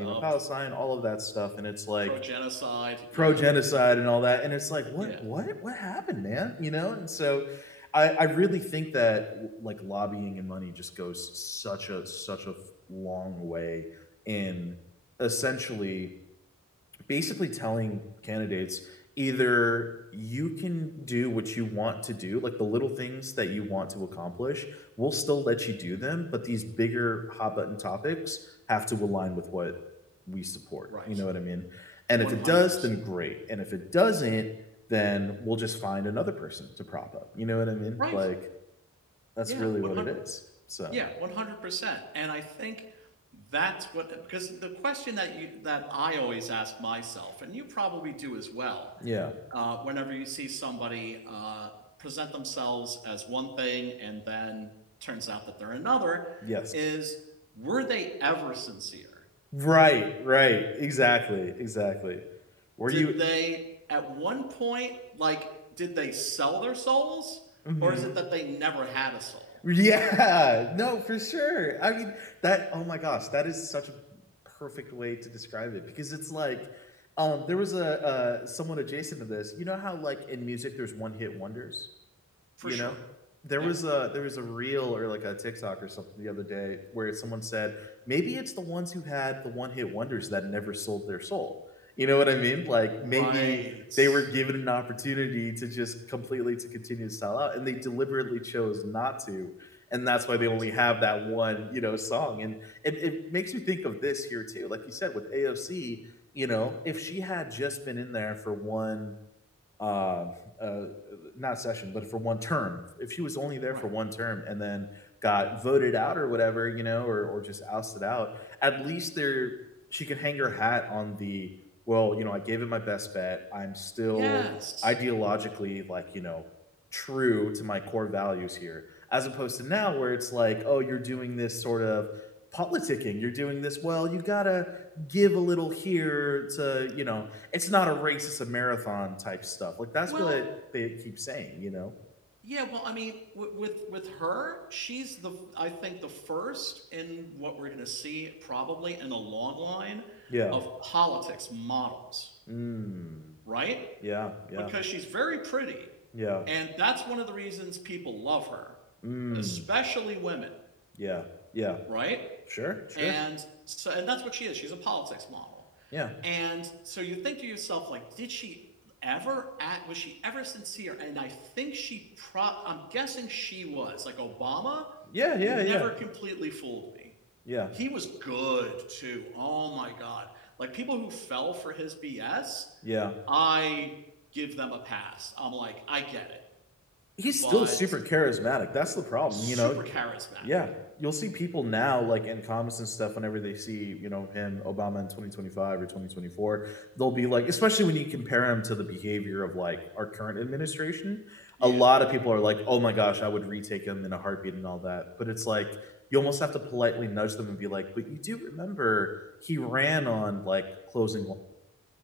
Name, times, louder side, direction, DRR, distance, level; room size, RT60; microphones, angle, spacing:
voice 1, 0.0-2.1 3.1-12.5 12.9-13.8 14.3-14.7 15.2-16.1 17.1-19.9 20.1-28.4 28.7-29.7 30.3-34.5 34.9-38.3 39.4-40.4 40.7-41.0 49.0-49.3 56.5-56.6 59.5-62.2 62.8-63.2 67.7-68.1 69.6-74.0 74.6-76.9 77.2-81.9 82.6-82.9 83.4-91.5 92.0-93.6 94.0-106.0 106.4-109.1 109.8-110.3 110.6-114.9 115.2-119.5 119.9-121.5 121.9-124.4 124.8-126.4 126.9-128.8 129.1-132.1 132.5-140.5 140.7-141.9 150.3-150.5 152.5-153.3 154.0-154.7 156.1-156.5 159.0-159.7 161.0-161.2 161.5-161.8 162.5-163.1 165.9-166.1 175.1-175.8 177.5-177.7 182.9-183.2 187.2-189.8 190.4-190.7 191.0-205.7 206.1-209.1 209.4-210.6 210.9-211.3, left 1 dB, 15° left, 7 dB, 2.0 m, -29 dB
voice 2, 2.1-3.4 5.0-5.2 30.9-31.2 32.2-32.6 38.0-38.2 39.5-40.1 40.9-42.8 43.3-48.9 49.5-51.7 52.0-54.7 55.0-57.2 57.5-59.1 62.9-63.6 63.9-65.5 65.8-67.4 67.8-69.5 82.6-83.0 83.6-83.7 93.0-94.2 100.3-100.5 113.7-113.9 124.1-124.9 140.1-140.4 142.4-152.3 153.5-153.8 154.6-155.9 156.5-158.7 159.3-160.5 161.9-162.2 162.9-165.6 166.2-168.6 169.0-174.8 175.4-177.1 177.7-182.7 183.3-183.9 184.3-186.4 187.4-187.8 189.3-190.5 201.6-201.8, right 3 dB, 60° right, 6 dB, 3.2 m, -33 dB
25.5 x 17.5 x 8.7 m, 0.84 s
head